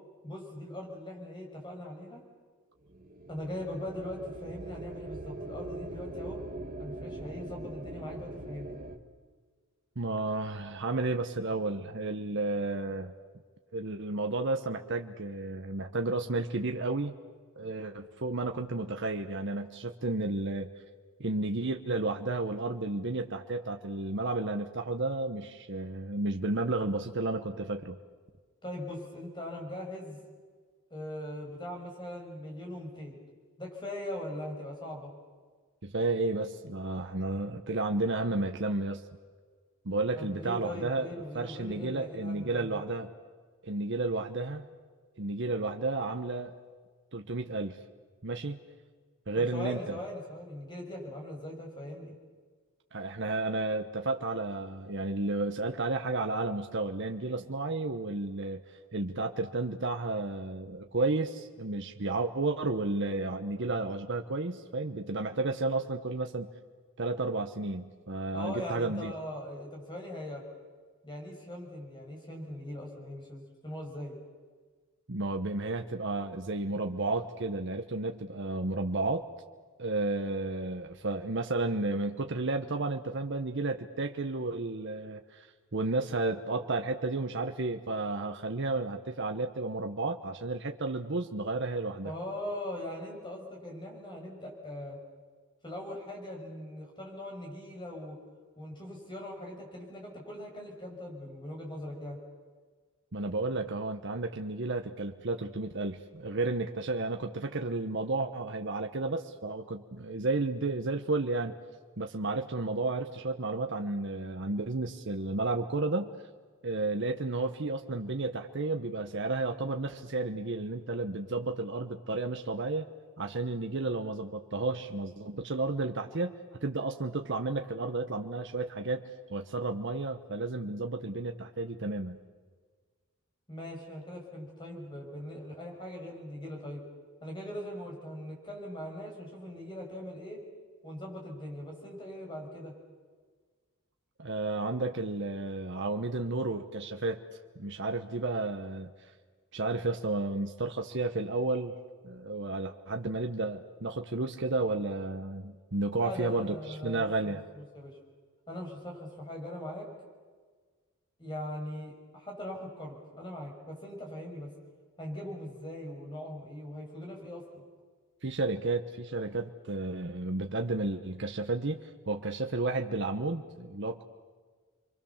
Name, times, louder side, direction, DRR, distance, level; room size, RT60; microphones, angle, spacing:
voice 1, 0.2-2.2 3.3-6.4 6.8-8.8 17.6-17.7 28.6-30.2 30.9-33.2 33.6-35.1 40.1-42.8 49.4-52.1 68.3-70.4 71.0-74.2 92.0-95.0 95.6-98.2 98.6-102.2 133.5-136.8 137.2-140.4 140.8-142.7 156.0-157.4 157.7-158.0 158.5-159.9 161.2-164.5 165.0-167.6, left 1 dB, 20° left, 0 dB, 6.4 m, -40 dB
Artillery Drone Aureoline, 2.9-9.0, right 2 dB, 45° right, 1.7 m, -42 dB
voice 2, 10.0-13.1 13.7-17.2 17.6-20.7 21.2-28.0 35.8-39.0 39.8-41.1 41.3-43.1 43.6-44.7 45.2-46.5 47.1-47.8 48.2-48.6 49.3-49.8 52.9-58.6 58.9-66.5 67.0-69.1 75.1-79.3 79.8-85.5 85.7-92.1 103.1-111.5 112.0-116.1 116.6-122.9 123.2-126.3 126.6-132.2 144.2-147.2 147.6-148.9 149.5-151.7 152.0-157.4 168.2-174.0, right 2 dB, 60° right, 4 dB, 1.1 m, -32 dB
29.5 x 24.0 x 7.3 m, 1.5 s
head